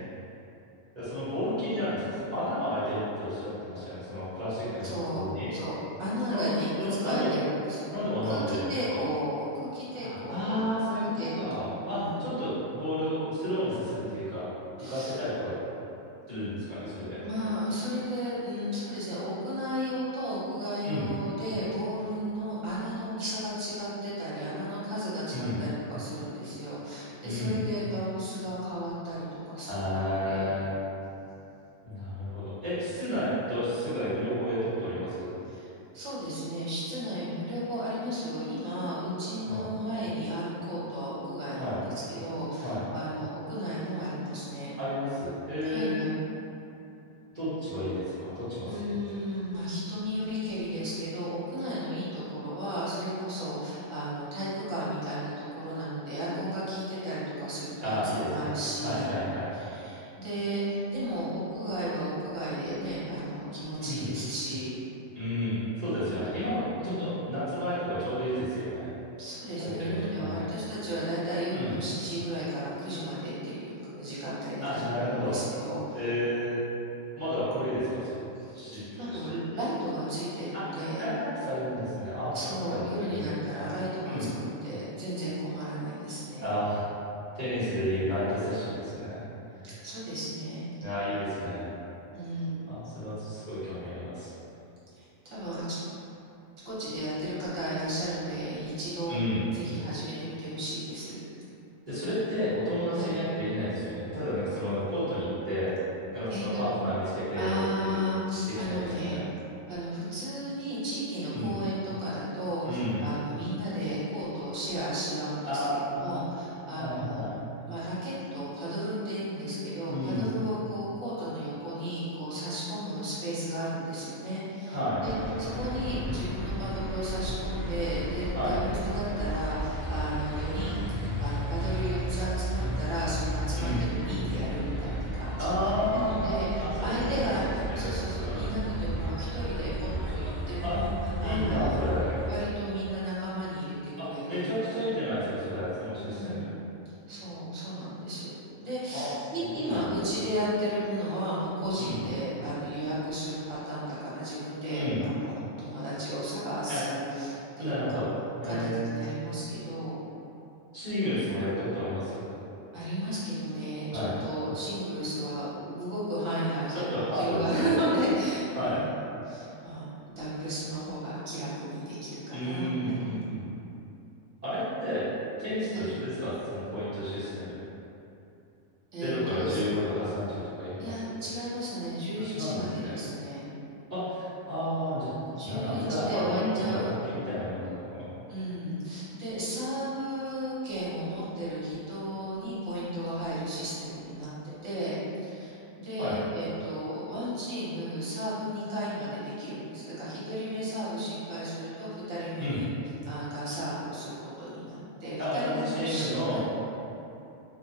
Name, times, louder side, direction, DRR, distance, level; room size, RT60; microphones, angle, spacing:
voice 1, 0.9-5.5 6.3-6.5 6.8-7.3 7.9-9.0 10.0-14.5 14.8-15.5 16.3-17.2 20.8-21.1 25.3-25.6 27.2-27.6 29.7-30.7 31.8-35.3 39.4-39.7 41.5-41.8 42.6-42.8 44.8-46.0 47.3-48.7 57.8-58.5 58.8-59.5 63.8-64.1 65.1-68.9 69.6-70.4 71.5-71.8 74.6-75.3 75.9-76.6 77.2-78.2 78.5-79.2 80.5-83.7 84.0-84.3 86.4-86.8 87.3-89.2 90.8-91.7 92.7-94.3 99.1-99.4 101.9-105.7 106.1-108.0 108.6-109.2 111.3-111.5 112.6-113.1 115.4-116.2 116.8-117.4 119.9-120.3 124.7-125.0 128.3-128.6 133.6-133.8 135.4-137.3 137.7-138.5 140.6-140.8 141.2-142.1 144.0-146.5 148.9-149.1 149.4-150.0 151.8-152.1 154.7-155.0 156.7-156.8 157.6-158.1 158.4-158.9 160.7-162.2 163.9-164.1 166.7-167.7 168.5-168.8 172.3-173.4 174.4-175.1 175.4-177.6 179.0-181.0 182.2-182.9 183.9-185.1 185.4-188.1 196.0-196.2 202.4-202.6 205.2-206.4, equal, 35° right, -16 dB, 1.0 m, -31 dB
voice 2, 4.8-7.9 8.2-8.4 8.7-10.6 11.1-11.4 11.9-12.2 14.8-15.2 17.2-30.5 35.5-35.7 35.9-44.8 45.6-46.2 48.7-59.1 59.5-64.7 66.8-67.1 69.2-76.0 78.5-81.1 82.3-86.5 89.6-90.7 92.1-92.7 95.0-95.8 96.6-101.2 102.9-103.2 106.3-106.6 107.3-109.2 109.7-115.6 115.9-117.2 117.7-130.8 131.2-135.6 135.9-137.4 137.7-140.9 141.2-141.8 142.3-144.9 146.1-146.5 147.1-148.3 148.6-158.0 158.4-160.0 162.7-173.2 175.7-175.9 178.9-179.6 180.8-183.5 185.3-187.0 188.3-202.7 203.0-206.4, equal, 60° right, -10 dB, 1.2 m, -34 dB
Leicester Sq - Evening Standard seller outside station, 125.0-142.3, right 1 dB, 50° left, 0.5 m, -33 dB
2.8 x 2.2 x 2.7 m, 2.8 s
omnidirectional pair, 1.4 m